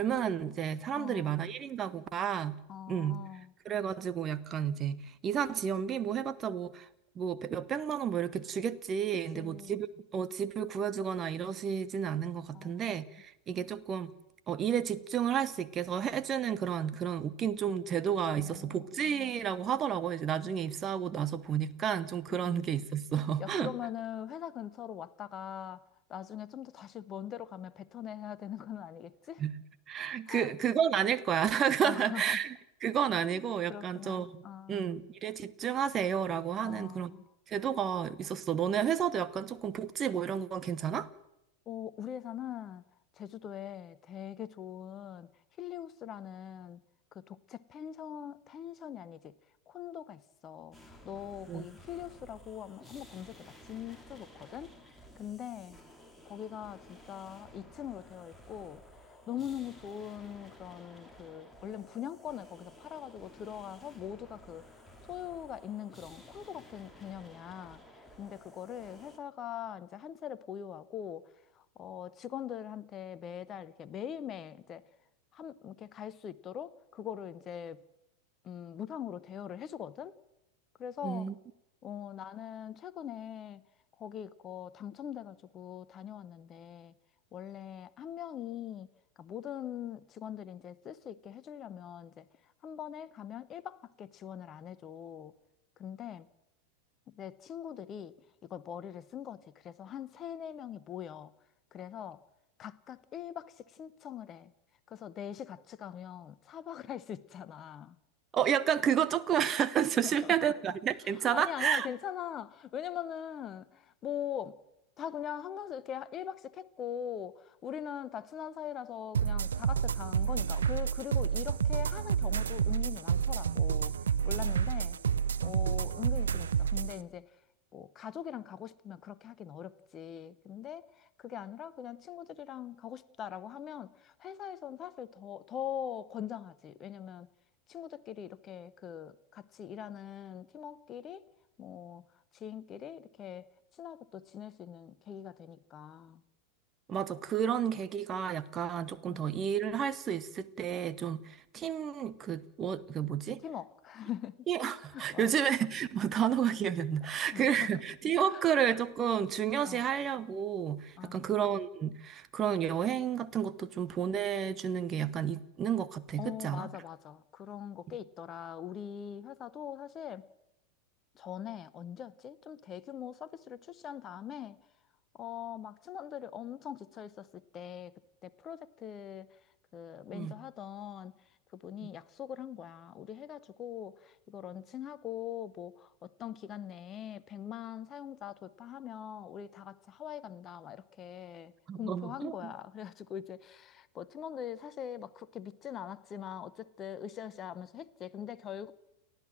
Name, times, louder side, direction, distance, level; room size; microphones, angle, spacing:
voice 1, 0.0-2.6 2.9-3.2 3.6-6.9 7.2-14.1 14.5-23.7 29.4-29.6 29.9-32.6 32.8-34.4 34.7-37.1 37.5-41.1 51.5-51.6 81.0-81.3 108.3-111.9 146.9-153.4 154.5-166.7 180.1-180.3 191.7-192.5, right 8 dB, 25° right, 1.0 m, -31 dB
voice 2, 0.9-1.5 2.7-3.5 9.3-9.9 12.5-13.0 18.3-19.3 22.4-22.6 23.4-25.8 26.1-29.4 30.3-30.5 31.8-32.4 33.2-33.4 33.7-34.9 36.6-37.3 41.7-42.8 43.2-45.3 45.6-46.8 47.1-49.3 49.7-54.7 55.2-55.8 56.3-64.7 65.1-71.3 71.5-74.9 75.3-77.8 78.4-80.1 80.8-81.4 81.8-83.6 84.0-86.9 87.3-88.9 89.2-92.3 92.6-95.3 95.8-96.3 97.1-98.1 98.4-101.3 101.7-102.2 102.6-104.5 104.9-108.0 110.0-110.5 111.2-114.6 115.0-125.0 125.4-127.3 127.7-137.3 137.7-141.2 141.6-142.0 142.3-143.5 143.7-146.2 149.1-149.2 153.4-154.3 154.9-155.3 157.3-157.8 158.3-158.5 159.6-159.8 161.0-161.3 166.2-170.3 171.1-174.6 175.1-177.9 178.2-179.4 179.7-181.1 181.5-198.7, left 9 dB, 30° left, 0.9 m, -42 dB
sound 1, 50.7-69.2, left 1 dB, 5° left, 2.3 m, -55 dB
sound 2, 119.1-126.9, right 7 dB, 70° right, 0.6 m, -29 dB
30.0 x 11.5 x 7.5 m
figure-of-eight pair, 90°, 0 cm